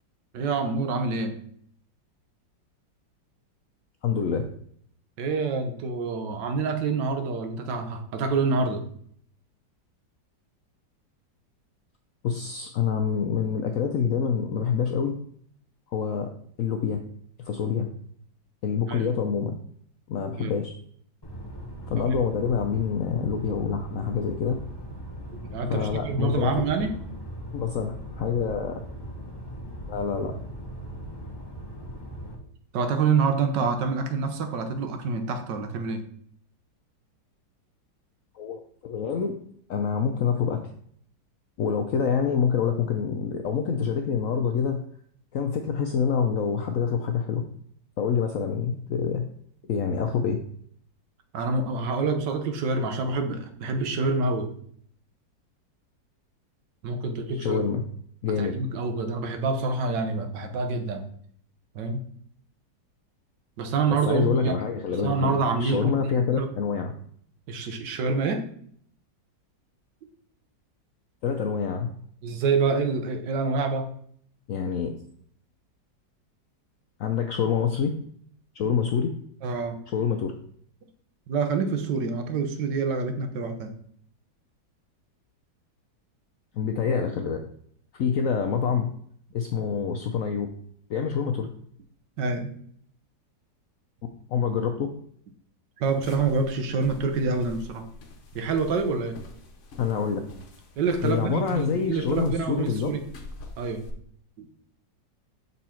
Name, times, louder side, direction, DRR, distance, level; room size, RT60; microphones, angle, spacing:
voice 1, 0.3-1.3 5.2-8.8 18.9-19.1 20.4-20.5 22.0-22.1 25.4-26.9 32.7-36.0 51.3-54.5 56.8-57.6 58.4-61.1 61.7-62.0 63.6-64.6 64.9-65.9 66.2-66.5 67.5-68.4 72.2-73.9 79.4-79.8 81.3-83.7 92.2-92.5 95.8-97.8 98.3-99.2 100.8-103.0 103.6-103.8 104.4-104.5, right 4 dB, 75° right, 7 dB, 1.5 m, -27 dB
voice 2, 4.0-4.4 12.2-15.1 15.9-16.3 16.6-17.0 17.4-17.9 18.6-19.5 20.1-20.7 21.9-24.6 25.7-26.9 27.5-28.8 29.9-30.3 38.3-39.3 39.7-40.6 41.6-44.8 45.3-47.4 48.0-49.3 49.7-50.4 57.3-57.8 58.2-58.5 63.9-66.9 71.2-71.9 74.5-74.9 77.0-77.9 78.5-79.1 79.9-80.3 86.5-87.4 87.9-88.9 89.3-90.5 90.9-91.5 94.3-94.9 99.8-100.2 101.0-102.9, left 6 dB, 75° left, 5 dB, 0.7 m, -26 dB
sound 1, 21.2-32.3, equal, 30° left, 0.4 m, -39 dB
sound 2, 95.8-103.9, left 2 dB, 50° left, 1.0 m, -46 dB
6.3 x 4.1 x 4.3 m, 0.62 s
omnidirectional pair, 1.9 m